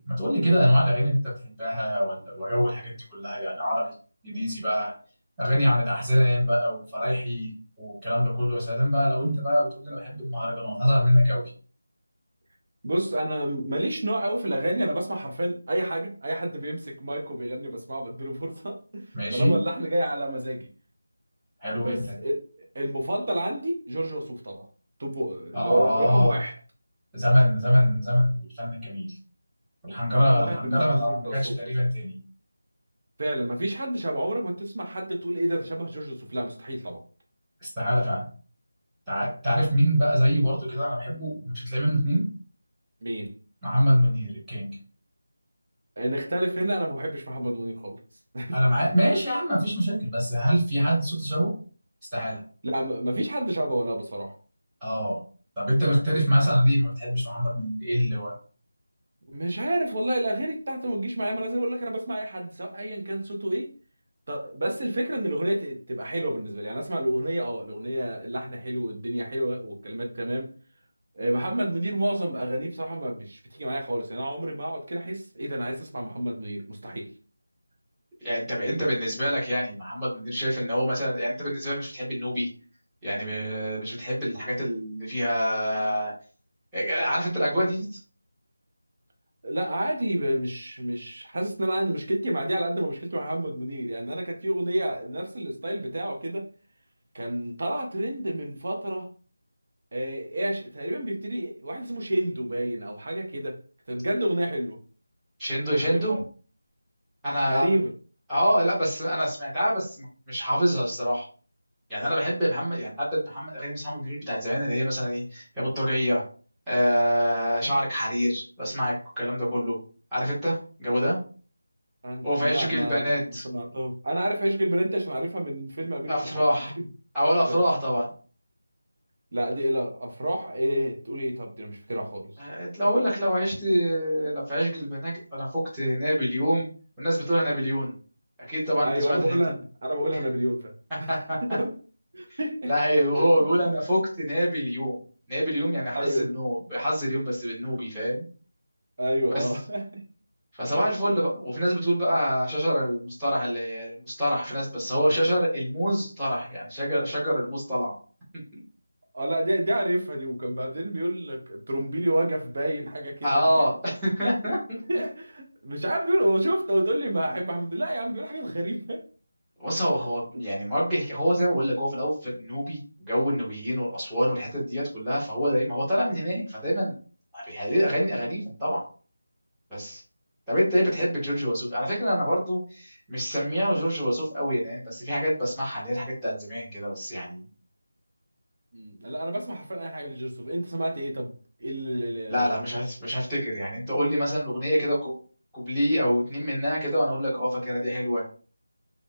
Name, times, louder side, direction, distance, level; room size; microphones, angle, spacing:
voice 1, 0.1-3.9 4.2-4.9 5.4-7.5 7.8-11.5 19.1-19.6 21.6-22.0 25.5-26.3 27.1-29.1 29.8-32.1 37.6-38.3 39.1-42.3 43.6-44.7 48.5-51.5 52.1-52.4 54.8-55.2 55.6-58.4 78.2-82.5 83.0-86.1 86.7-88.0 105.4-106.2 107.2-107.8 108.3-111.3 111.9-116.2 116.7-119.8 120.1-121.2 122.2-123.5 126.1-126.7 127.1-128.1 132.4-136.7 137.0-137.9 138.5-139.4 141.1-141.4 142.3-142.4 142.7-145.0 145.3-148.2 149.3-149.5 150.6-157.9 163.2-164.8 169.6-176.9 177.3-178.8 179.7-180.0 180.5-187.4 192.3-195.2 195.5-198.2, equal, 5° right, 0.8 m, -25 dB
voice 2, 12.8-19.1 19.3-20.7 21.8-24.7 25.0-26.5 30.1-31.6 33.2-37.0 43.0-43.3 46.0-48.0 48.3-48.6 52.6-54.4 59.3-63.7 64.3-70.5 71.1-77.1 89.4-96.4 97.1-99.1 99.9-103.6 103.9-104.8 105.8-106.2 107.5-107.9 122.0-126.8 127.4-127.6 129.3-132.3 138.8-140.7 141.0-141.2 141.5-141.7 142.1-142.7 143.2-143.3 145.9-146.3 149.0-150.0 159.1-163.4 164.9-169.0 188.7-191.3 191.6-192.5, right 1 dB, 40° right, 0.7 m, -29 dB
2.5 x 2.0 x 3.4 m
figure-of-eight pair, 175°, 0 cm